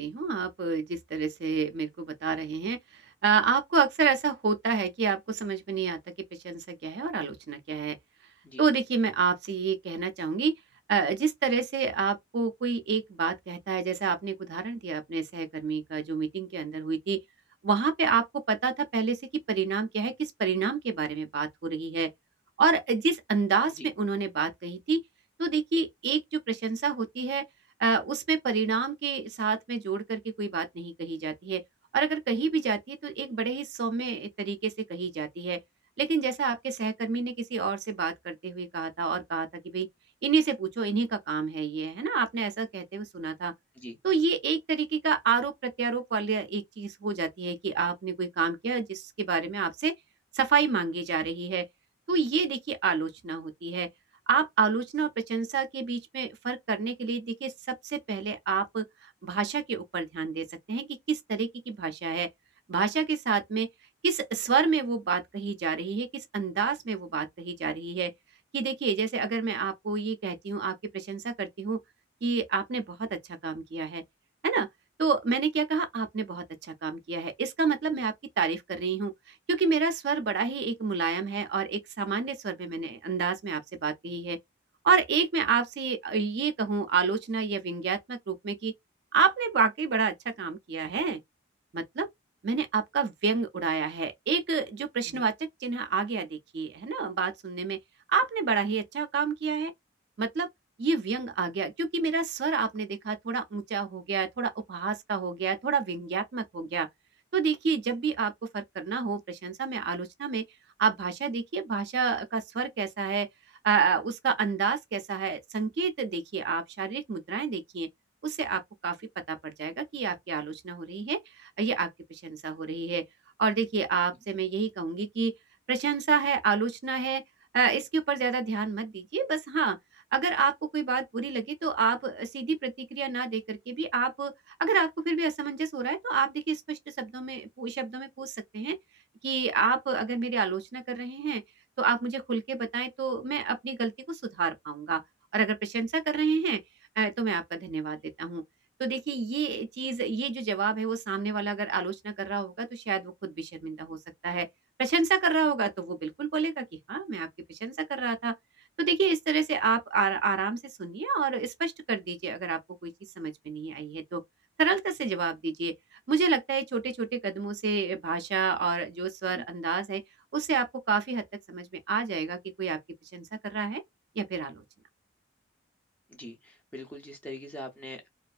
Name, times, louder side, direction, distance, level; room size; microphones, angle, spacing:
voice 1, 0.0-6.0 6.4-8.0 8.6-10.5 10.9-17.2 17.6-19.2 19.5-22.1 22.6-25.0 25.4-27.5 27.8-31.6 31.9-35.6 36.0-39.9 40.2-43.5 44.0-49.9 50.4-51.6 52.1-53.9 54.3-58.8 59.2-62.3 62.7-63.7 64.0-68.1 68.5-71.8 72.2-74.0 74.4-74.7 75.0-79.1 79.5-84.4 84.8-88.7 89.1-91.2 91.7-92.1 92.4-95.3 95.6-97.8 98.1-99.7 100.2-100.5 100.8-106.9 107.3-110.4 110.8-113.3 113.6-117.9 118.2-119.0 119.3-123.0 123.4-125.3 125.7-127.2 127.5-129.8 130.1-134.3 134.6-138.8 139.2-141.4 141.8-145.0 145.3-146.6 147.0-148.4 148.8-154.0 154.2-154.5 154.8-158.3 158.8-162.9 163.2-164.2 164.6-165.7 166.1-170.0 170.3-171.2 171.5-172.8 173.1-173.8 174.2-174.6, right 5 dB, 55° right, 0.4 m, -28 dB
voice 2, 176.1-178.0, left 1 dB, 10° left, 0.5 m, -42 dB
2.4 x 2.3 x 2.3 m
head